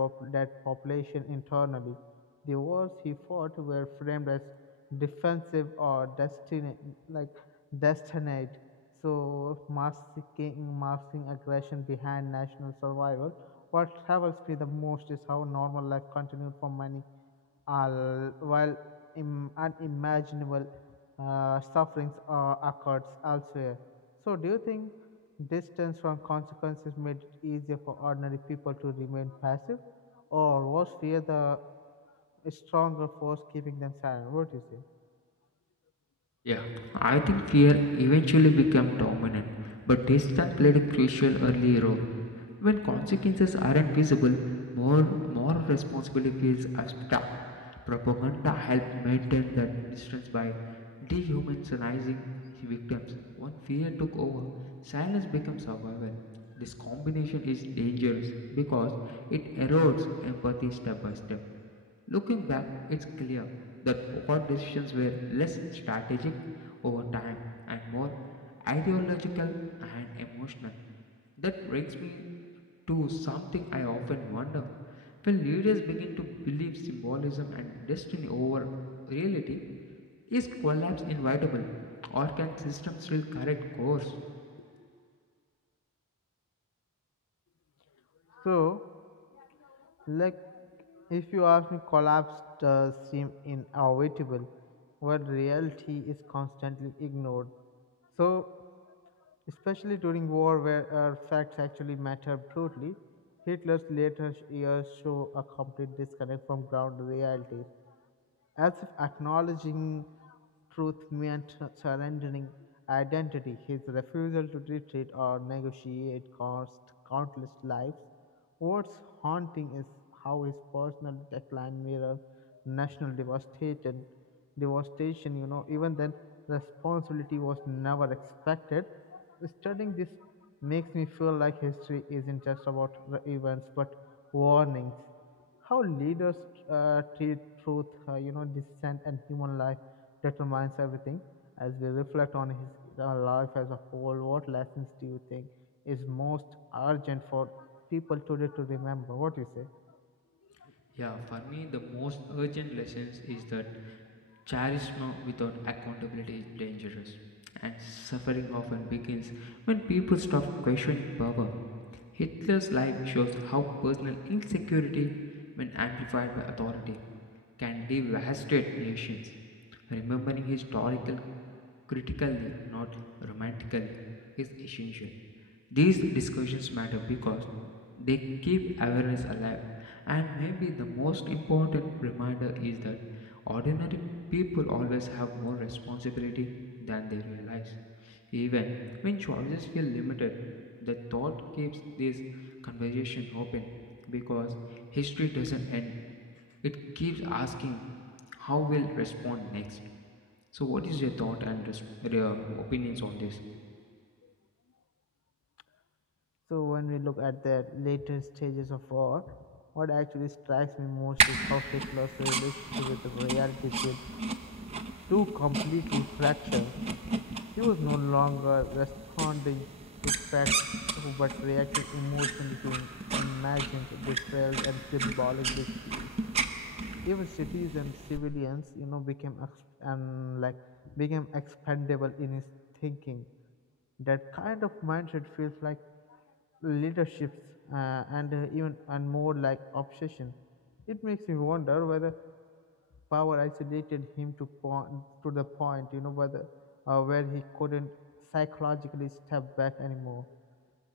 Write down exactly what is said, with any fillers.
pop- that population internally. The wars he fought were framed as defensive or destiny, like destinate, so masking, masking aggression behind national survival. What troubles me the most is how normal life continued for many, uh, while Im- unimaginable uh, sufferings uh, occurred elsewhere. So, do you think distance from consequences made it easier for ordinary people to remain passive, or was fear the stronger force keeping them silent? What do you say? Yeah, I think fear eventually became dominant, but distance played a crucial early role. When consequences aren't visible, more moral responsibility feels abstract. Propaganda helped maintain that distance by dehumanizing victims. When fear took over, silence became survival. This combination is dangerous because it erodes empathy step by step. Looking back, it's clear that war decisions were less strategic over time and more ideological and emotional. That brings me to something I often wonder. When leaders begin to believe symbolism and destiny over reality, is collapse inevitable or can systems still correct course? So, like, if you ask me, collapse does seem inevitable when reality is constantly ignored. So, especially during war where uh, facts actually matter brutally, Hitler's later years show a complete disconnect from ground realities, as if acknowledging truth meant surrendering identity. His refusal to retreat or negotiate cost countless lives. What's haunting is how his personal decline mirrored national devastation. Devastation, you know, even then, responsibility was never expected. Studying this makes me feel like history isn't just about the events but warnings. How leaders uh, treat truth, uh, you know, dissent and human life determines everything. As we reflect on his uh, life as a whole, what lessons do you think is most urgent for people today to remember? What do you say? Yeah, for me, the most urgent lessons is that charisma without accountability is dangerous, and suffering often begins when people stop questioning power. Hitler's life shows how personal insecurity, when amplified by authority, can devastate nations. Remembering historical critically, not romantically, is essential. These discussions matter because they keep awareness alive, and maybe the most important reminder is that ordinary people always have more responsibility than they realize. Even when choices feel limited, the thought keeps this conversation open because history doesn't end. It keeps asking how we'll respond next. So, what is your thought and res- your opinions on this? So when we look at the later stages of war, what actually strikes me most is how Hitler's relationship with reality seemed to completely fracture. He was no longer responding to facts but reacting emotionally to imagined betrayals and symbolic victories. Even cities and civilians, you know, became ex- and like became expendable in his thinking. That kind of mindset feels like leaderships uh, and uh, even and more like obsession. It makes me wonder whether power isolated him to point to the point, you know, whether uh, where he couldn't psychologically step back anymore.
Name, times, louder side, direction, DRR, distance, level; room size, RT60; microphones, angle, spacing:
voice 1, 0.0-2.0 2.4-4.4 4.9-7.3 7.7-8.5 9.0-9.9 10.4-13.3 13.7-17.0 17.7-18.8 19.1-20.7 21.2-23.8 24.3-24.9 25.4-29.8 30.3-31.6 32.4-34.8 88.4-88.8 89.4-90.6 90.9-92.3 92.6-94.5 95.0-97.5 98.2-98.4 99.7-103.0 103.4-107.7 108.6-110.0 110.8-112.5 112.9-116.7 117.1-117.9 118.6-118.9 119.2-119.9 120.2-122.2 122.7-124.0 124.6-126.2 126.5-128.9 129.1-130.1 130.6-133.9 134.3-134.9 135.6-136.3 136.7-137.4 137.7-139.8 140.2-141.2 141.6-145.5 145.9-146.4 146.7-147.7 147.9-149.7 206.5-209.2 209.8-214.2 215.1-216.7 217.6-219.7 220.0-220.5 221.0-222.9 223.1-226.1 227.1-229.5 229.8-230.5 231.0-232.4 232.8-233.2 234.0-235.8 236.6-237.3 237.7-240.3 240.9-242.1 243.1-246.5 246.9-247.9 248.3-250.3, left 6 dB, 65° left, 18 dB, 0.4 m, -31 dB
voice 2, 36.5-42.1 42.6-47.3 47.6-50.5 51.0-52.3 52.6-53.0 53.4-54.5 54.9-56.1 56.6-61.4 62.1-62.6 62.9-63.5 63.8-66.3 66.8-67.4 67.7-68.1 68.6-69.5 69.8-70.7 71.4-72.2 72.9-74.6 75.2-78.7 79.1-79.6 80.3-81.7 82.1-84.1 84.6-84.7 151.0-153.6 154.5-157.1 157.6-161.5 162.2-165.1 165.6-167.0 167.6-169.2 169.9-171.2 171.9-172.9 173.2-174.0 174.4-175.1 175.7-177.4 178.0-183.0 183.5-184.0 184.3-186.5 186.8-187.6 188.3-188.7 189.0-190.3 190.8-191.7 192.0-192.2 192.6-193.7 194.1-194.5 194.9-195.9 196.6-197.8 198.4-199.7 200.5-203.6, left 2 dB, 85° left, 5 dB, 1.7 m, -29 dB
sound 1, 211.2-228.2, right 4 dB, 30° right, 0.9 m, -34 dB
24.5 x 16.5 x 7.6 m, 2.2 s
head